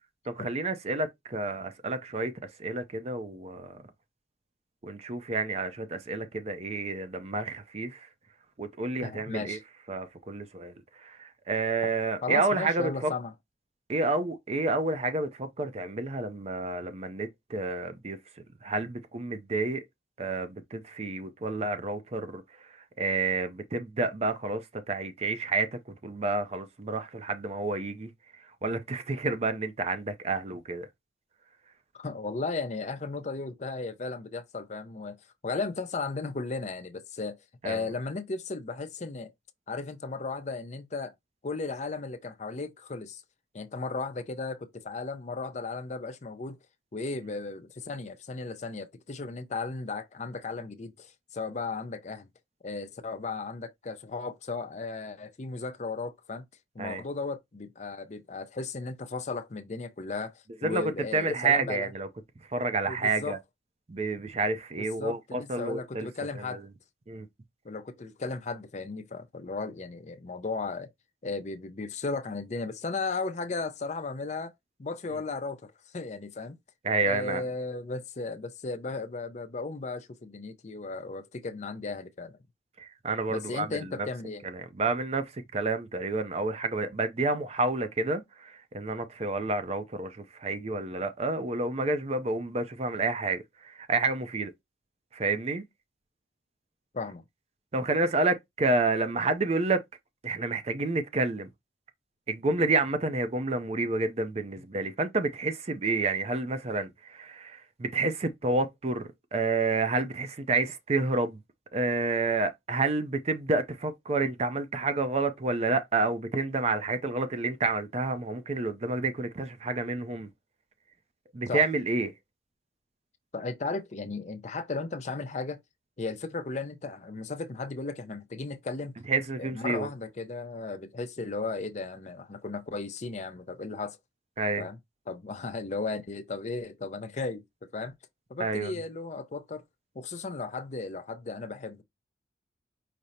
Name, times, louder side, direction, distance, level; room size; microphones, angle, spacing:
voice 1, 0.3-2.3 2.6-3.8 4.8-8.1 8.6-9.6 9.9-10.7 11.0-13.1 13.9-18.2 18.6-19.8 20.2-22.4 23.0-25.7 26.0-28.1 28.6-30.9 37.6-37.8 56.8-57.0 60.6-60.8 61.1-62.1 62.5-63.4 63.9-66.1 66.3-66.6 67.1-67.3 76.8-77.4 82.8-83.7 84.0-84.1 84.4-85.2 85.5-94.5 95.1-95.6 97.7-99.8 100.2-101.5 102.3-111.4 111.7-120.3 121.3-122.1 129.1-129.9 134.4-134.6 138.4-138.7, right 3 dB, 35° right, 0.5 m, -29 dB
voice 2, 9.0-9.6 12.2-13.3 31.9-35.2 35.4-37.4 37.6-39.3 39.7-41.1 41.4-43.2 43.5-46.6 46.9-52.3 52.6-56.4 56.7-60.3 60.6-61.9 62.9-63.4 64.8-66.6 67.6-70.9 71.2-74.5 74.8-76.6 77.0-82.4 83.3-84.4 96.9-97.2 121.5-121.6 123.3-125.6 126.0-128.9 129.4-134.0 134.6-134.8 135.1-137.9 138.3-139.6 140.0-141.8, left 3 dB, 40° left, 0.5 m, -35 dB
5.0 x 2.0 x 4.1 m
head